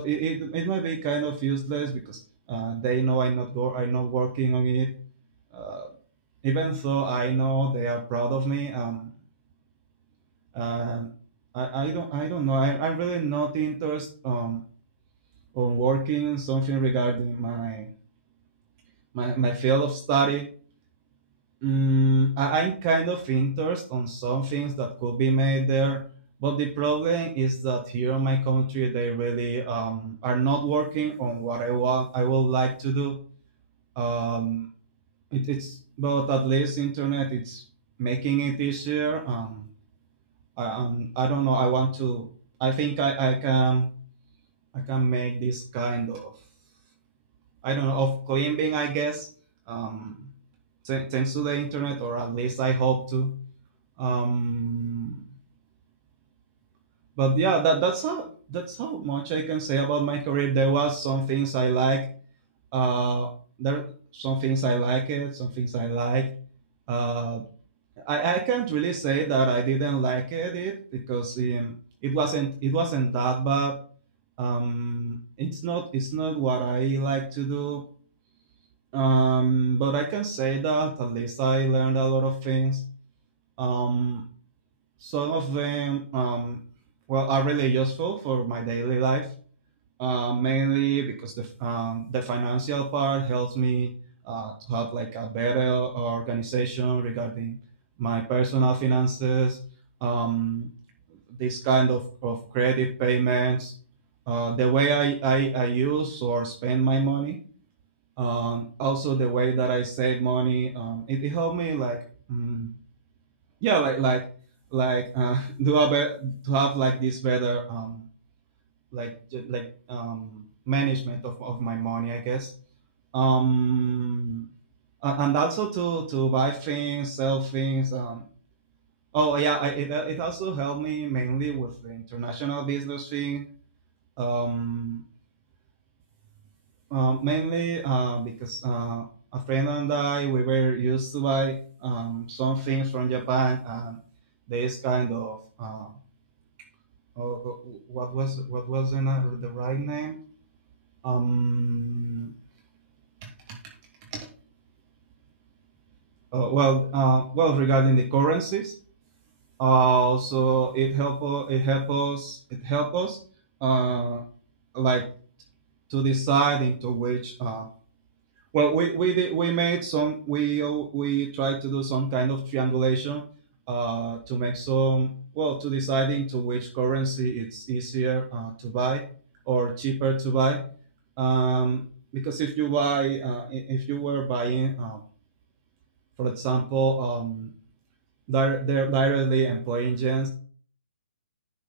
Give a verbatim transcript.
it, it, it might be kind of useless because uh, they know I'm not go I'm not working on it. Uh, Even though I know they are proud of me, um, uh, I, I don't I don't know. I, I'm really not interested um, on working something regarding my my, my field of study. Mm, I, I'm kind of interested on some things that could be made there, but the problem is that here in my country they really um, are not working on what I want I would like to do. Um, it, it's but at least internet it's making it easier. Um, I, um, I don't know. I want to. I think I, I can I can make this kind of I don't know of climbing. I guess um, th- thanks to the internet, or at least I hope to. Um, but yeah, that that's how that's how much I can say about my career. There was some things I like. Uh, there some things I like it. Some things I like. Uh, I, I can't really say that I didn't like it, it because um, it wasn't it wasn't that bad. Um, it's not it's not what I like to do. Um, but I can say that at least I learned a lot of things. Um, some of them um, well are really useful for my daily life. Uh, mainly because the um, the financial part helps me uh, to have like a better organization regarding my personal finances. Um, this kind of, of credit payments, uh, the way I, I, I use or spend my money, um, also the way that I save money. Um, it, it helped me like mm, yeah like like like uh, do a be- to have like this better um, like ju- like um, management of, of my money, I guess. Um, a- and also to to buy things, sell things. Um, oh yeah, I, it it also helped me mainly with the international business thing. Um, uh, Mainly uh, because uh, a friend and I we were used to buy um, some things from Japan, and this kind of uh, oh, oh, what was what was the, na- the right name? Um, uh, well, uh, well, regarding the currencies, uh, so it help u- it help us it help us uh, like to decide into which uh, well we we did, we made some we we tried to do some kind of triangulation uh, to make some well to decide into which currency it's easier uh, to buy or cheaper to buy, um, because if you buy uh, i- if you were buying um, for example, um, they're, they're directly employing gens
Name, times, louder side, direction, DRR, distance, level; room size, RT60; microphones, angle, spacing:
voice 1, 0.0-2.2 2.5-4.9 5.5-5.9 6.4-9.1 10.5-11.1 11.5-14.6 15.5-17.9 19.1-20.4 21.6-26.0 26.4-33.2 34.0-34.7 35.3-37.6 38.0-39.7 40.6-42.3 42.6-43.9 44.7-46.3 47.6-49.3 49.7-50.3 50.8-53.3 54.0-55.2 57.2-62.1 62.7-63.3 63.6-63.8 64.1-66.3 66.9-67.4 68.1-71.7 72.0-73.8 74.4-77.8 78.9-82.8 83.6-84.2 85.0-86.6 87.1-89.3 90.0-93.9 94.2-97.6 98.0-99.6 100.0-100.7 101.3-103.7 104.3-107.4 108.2-112.0 112.3-112.8 113.6-114.2 114.7-118.1 118.9-122.5 123.1-124.5 125.0-128.2 129.1-133.4 134.2-135.0 136.9-139.1 139.3-144.0 144.5-145.9 147.2-150.2 151.0-152.3 153.2-153.6 154.1-154.3 156.3-158.7 159.6-163.2 163.6-164.2 164.7-165.0 165.9-167.7 168.5-173.2 173.7-179.0 179.5-180.6 181.2-181.8 182.1-185.0 186.2-187.5 188.3-190.3, right 4 dB, 15° right, 5 dB, 0.4 m, -25 dB
10.0 x 3.6 x 4.9 m, 0.44 s
hypercardioid pair, 180°, 7 cm